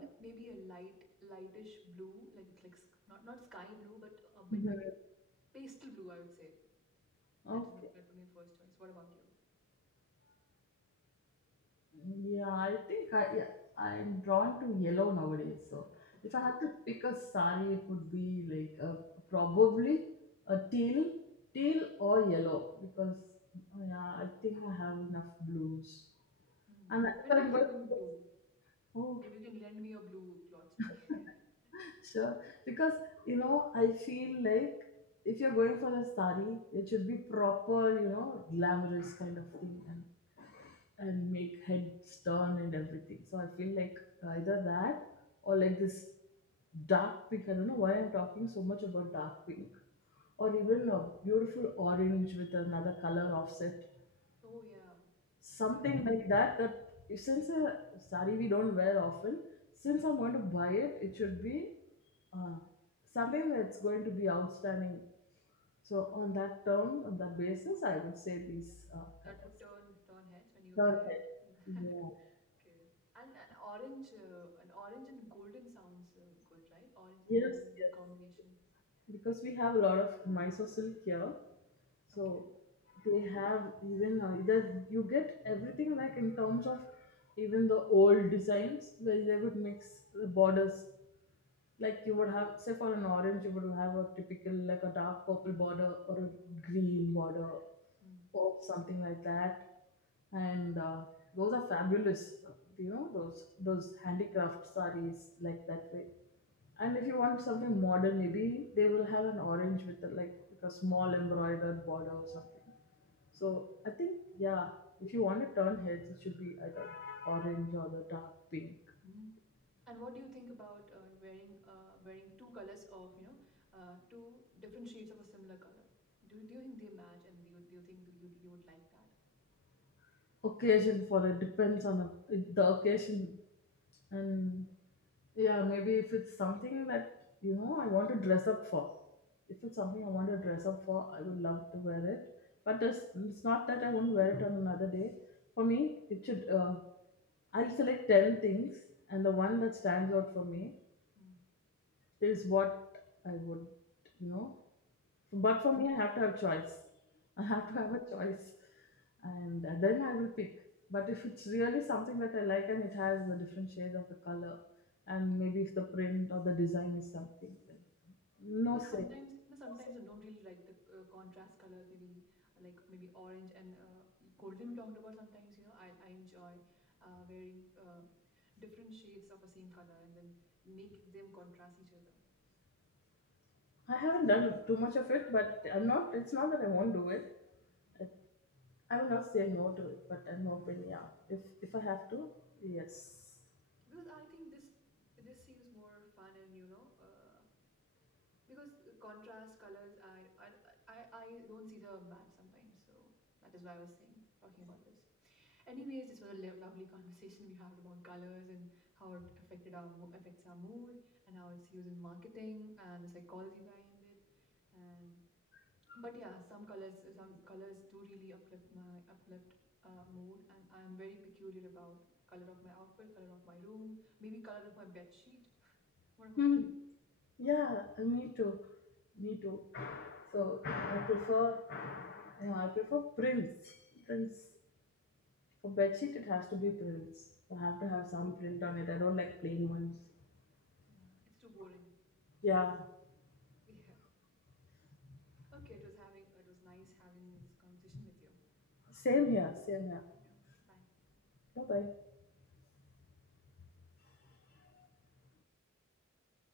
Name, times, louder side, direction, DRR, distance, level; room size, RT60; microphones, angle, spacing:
voice 1, 0.0-4.6 5.5-6.5 7.4-9.2 16.2-16.5 26.7-28.2 29.2-31.1 54.4-55.1 55.6-55.9 69.2-71.2 71.4-72.4 72.6-72.9 73.1-78.6 82.1-82.5 98.0-98.2 119.0-119.4 119.9-125.9 126.2-129.1 151.1-151.4 155.4-155.5 157.5-157.7 168.6-178.1 178.4-180.3 180.6-182.2 187.9-188.2 193.9-194.7 195.2-197.4 198.5-203.1 203.4-211.0 211.3-214.2 214.7-215.2 215.9-219.5 219.8-225.8 226.2-226.7 240.9-241.9 243.7-244.0 245.5-248.4 250.7-250.9, equal, ahead, -3 dB, 4.6 m, -53 dB
voice 2, 4.5-4.9 7.5-7.7 11.9-19.0 19.3-20.1 20.5-21.2 21.5-23.2 23.5-26.1 26.9-28.0 28.9-29.2 30.8-31.2 31.7-34.7 35.2-40.0 40.4-45.0 45.4-46.0 46.7-49.7 50.4-53.8 55.4-56.8 57.1-59.4 59.8-61.7 62.3-62.7 63.1-65.0 65.8-69.3 70.8-71.2 71.7-72.1 77.3-77.9 79.1-81.4 82.2-82.5 82.9-86.9 87.4-90.8 91.8-97.6 98.3-99.6 100.3-101.1 101.3-106.1 106.8-110.3 110.6-112.5 113.3-118.7 130.4-133.4 134.1-134.7 135.4-137.1 137.4-139.0 139.5-142.3 142.7-145.2 145.6-146.8 147.5-148.8 149.1-150.7 152.2-153.7 154.2-154.5 155.3-156.8 157.4-158.5 159.2-160.5 160.9-164.6 165.1-167.8 168.4-169.1 169.7-169.8 183.9-187.3 188.0-188.1 188.9-192.3 192.6-193.1 226.4-226.7 227.4-228.6 229.2-234.4 235.6-240.0 242.4-242.9 248.9-250.0 251.6-251.9, left 3 dB, 50° left, 6 dB, 0.7 m, -34 dB
21.0 x 14.5 x 2.6 m, 0.87 s
head